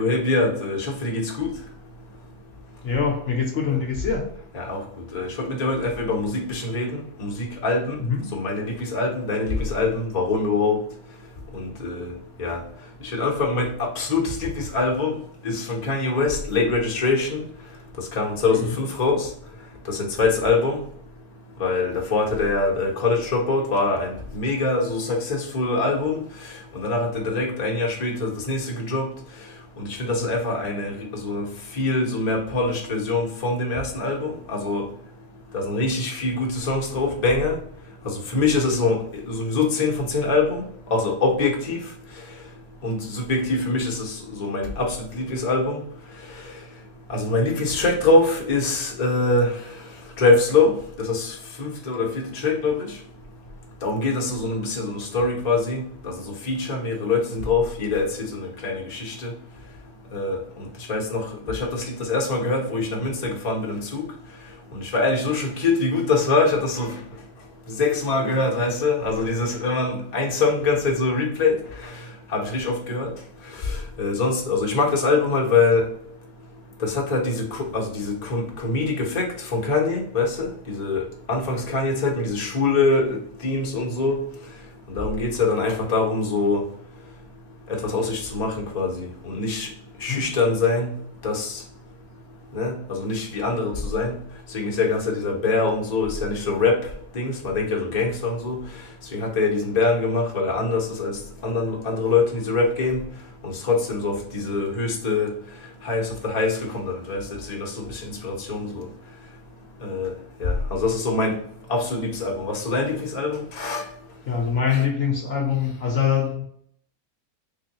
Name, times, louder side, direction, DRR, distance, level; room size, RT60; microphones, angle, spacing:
voice 1, 0.0-1.5 3.7-3.8 4.5-4.8 5.1-8.0 8.3-10.8 11.5-12.1 12.4-12.6 13.1-15.2 15.4-17.4 18.0-19.3 19.9-20.8 21.6-26.2 26.7-29.1 29.8-31.5 31.7-34.9 35.5-37.6 38.0-40.6 40.9-41.8 42.8-45.8 47.1-49.6 50.2-53.0 53.8-59.3 60.1-64.1 64.7-67.0 67.8-71.9 72.3-73.1 73.6-75.9 76.8-84.2 84.9-86.6 87.7-89.7 90.0-90.9 91.2-91.6 92.5-94.2 94.5-96.8 97.1-98.6 99.1-103.0 103.4-105.3 105.8-108.8 109.8-110.1 110.4-111.3 111.7-113.8 114.7-114.8, left 3 dB, 35° left, -1 dB, 0.8 m, -24 dB
voice 2, 2.8-4.2 8.0-8.3 90.1-90.3 114.3-116.4, left 7 dB, 60° left, 0 dB, 1.0 m, -24 dB
3.7 x 3.0 x 2.9 m, 0.66 s
omnidirectional pair, 1.6 m